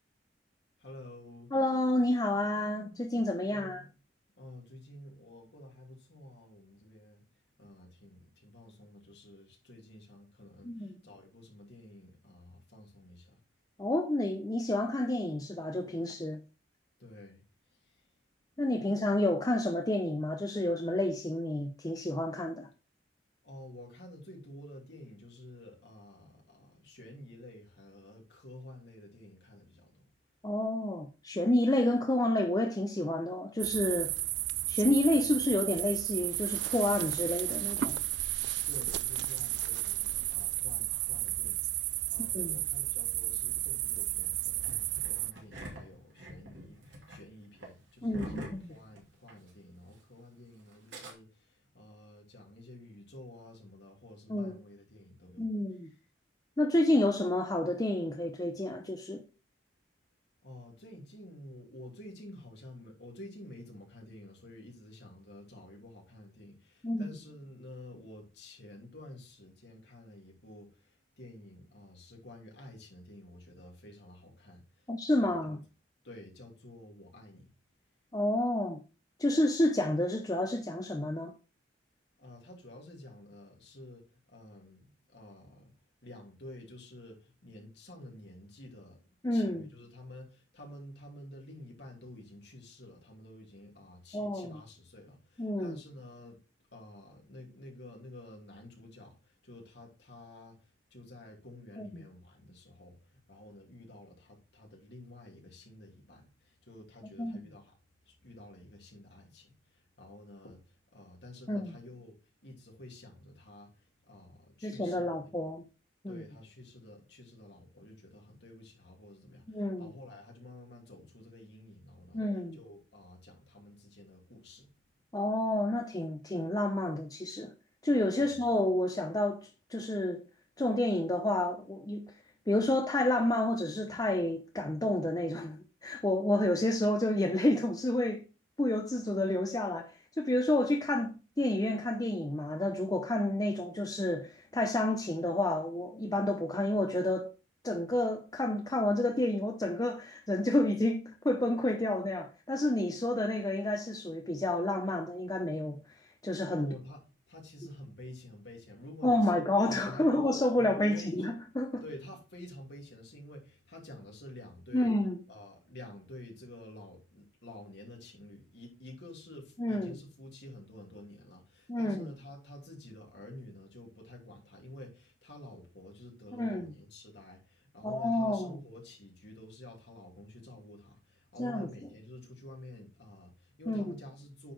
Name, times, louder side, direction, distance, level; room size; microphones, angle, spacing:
voice 1, 0.8-1.5 3.4-3.9 4.4-7.2 7.6-13.4 17.0-17.4 17.7-18.0 18.8-19.0 23.4-30.1 38.7-55.9 60.4-74.9 75.1-75.6 76.0-77.5 82.2-85.7 86.0-89.0 89.3-96.4 96.7-107.8 108.0-112.2 112.4-115.4 116.1-124.7 128.2-128.4 156.6-161.3 161.8-184.5, left 1 dB, 65° left, 2.9 m, -50 dB
voice 2, 1.5-3.8 10.6-10.9 13.8-16.4 18.6-22.7 30.4-34.1 34.7-38.0 42.2-42.6 48.0-48.6 54.3-54.5 55.4-55.9 56.6-59.2 66.8-67.1 74.9-75.6 78.1-78.8 79.2-81.3 89.2-89.7 94.1-94.6 95.4-95.8 101.8-101.9 107.2-107.4 111.5-111.7 114.6-115.6 116.0-116.2 119.5-119.9 122.1-122.6 125.1-127.5 127.8-130.3 130.6-132.0 132.5-138.2 138.6-139.9 140.2-147.3 147.6-155.8 156.2-156.7 159.0-161.8 164.7-165.2 169.6-169.9 171.7-172.1 176.4-176.7 177.8-178.6 181.4-181.7 183.7-183.8, left 1 dB, 20° left, 0.7 m, -30 dB
sound 1, 33.6-45.3, right 17 dB, 65° right, 0.3 m, -33 dB
Engine starting, 44.6-49.5 49.7-49.8 50.7-51.1, right 1 dB, 85° right, 2.9 m, -46 dB
9.3 x 4.3 x 4.5 m
head